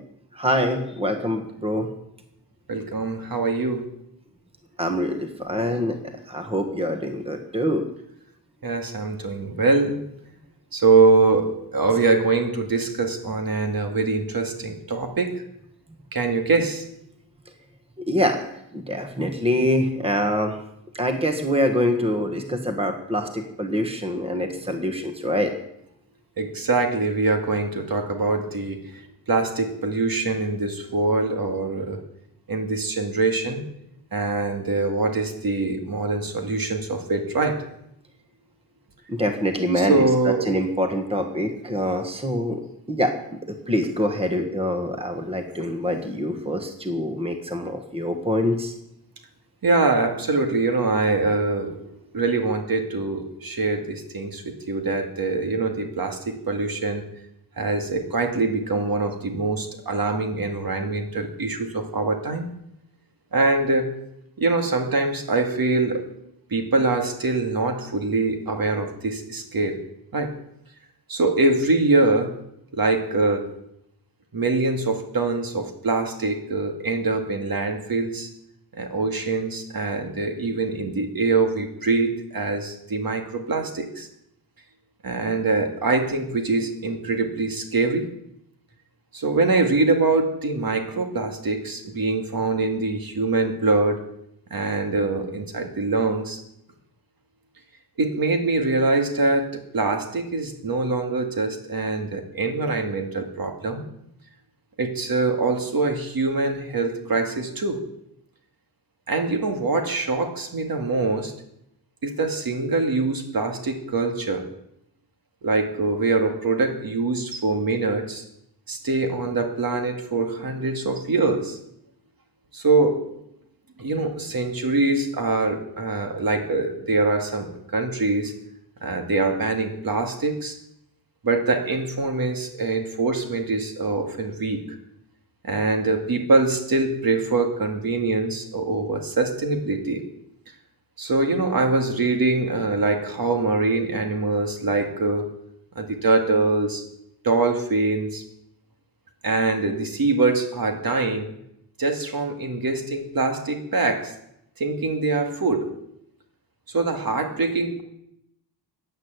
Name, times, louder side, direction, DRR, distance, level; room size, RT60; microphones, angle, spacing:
voice 1, 0.3-1.9 4.8-6.0 6.3-7.8 18.0-18.4 18.7-20.6 20.9-25.5 39.1-42.6 42.9-48.7, equal, 15° right, 5 dB, 1.5 m, -25 dB
voice 2, 2.7-3.9 8.6-10.0 10.7-15.3 16.1-16.9 26.4-28.8 29.3-32.0 32.5-33.6 34.1-37.6 39.8-40.5 49.6-51.8 52.1-57.0 57.6-62.5 63.3-63.9 64.4-66.1 66.5-69.8 70.1-70.3 71.1-72.4 72.7-73.5 74.3-78.3 78.8-84.1 85.0-88.1 89.1-94.0 94.5-96.4 98.0-103.8 104.8-107.8 109.1-111.3 112.0-114.4 115.4-118.2 118.7-121.6 122.5-123.0 123.8-128.3 128.8-130.6 131.2-134.6 135.4-140.0 141.0-145.3 145.8-146.8 147.2-148.2 149.2-151.3 151.8-154.1 154.6-155.7 156.7-157.8, right 3 dB, 55° right, 4 dB, 2.2 m, -23 dB
16.0 x 9.9 x 8.0 m, 0.77 s
wide cardioid pair, 155°, 42 cm